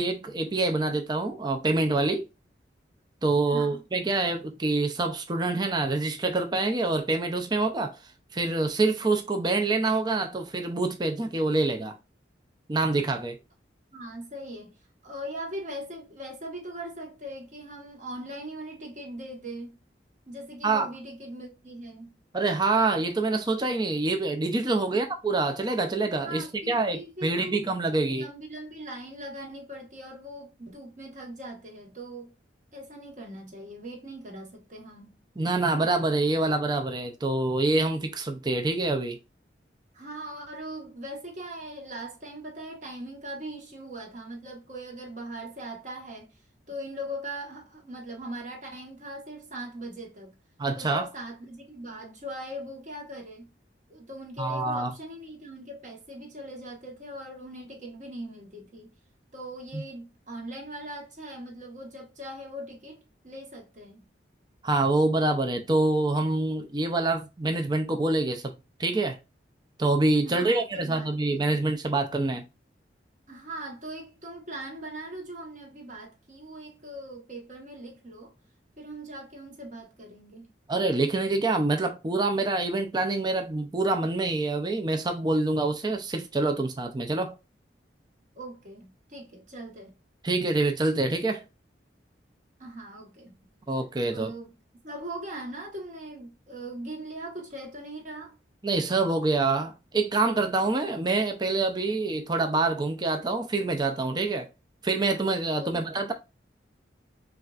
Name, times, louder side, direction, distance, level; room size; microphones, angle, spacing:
voice 1, 0.0-2.2 3.2-8.0 8.3-12.0 12.7-13.4 20.6-20.9 22.3-28.3 35.4-39.2 50.6-51.1 54.4-54.9 59.7-59.8 64.6-68.5 68.8-69.2 69.8-72.5 80.7-87.3 90.2-91.4 93.7-94.3 98.6-104.5 104.8-106.1, right 2 dB, 25° right, 0.5 m, -26 dB
voice 2, 3.5-3.8 13.9-14.7 15.0-19.8 20.3-22.2 24.7-25.1 26.2-27.6 28.1-32.3 32.7-35.1 39.9-46.3 46.7-50.3 50.7-53.5 53.9-58.9 59.3-64.0 70.2-71.6 73.3-78.3 78.8-80.5 88.3-89.9 92.6-93.3 94.1-94.5 94.8-98.4 105.6-105.8, right 1 dB, 40° right, 1.3 m, -40 dB
5.7 x 2.5 x 2.4 m
head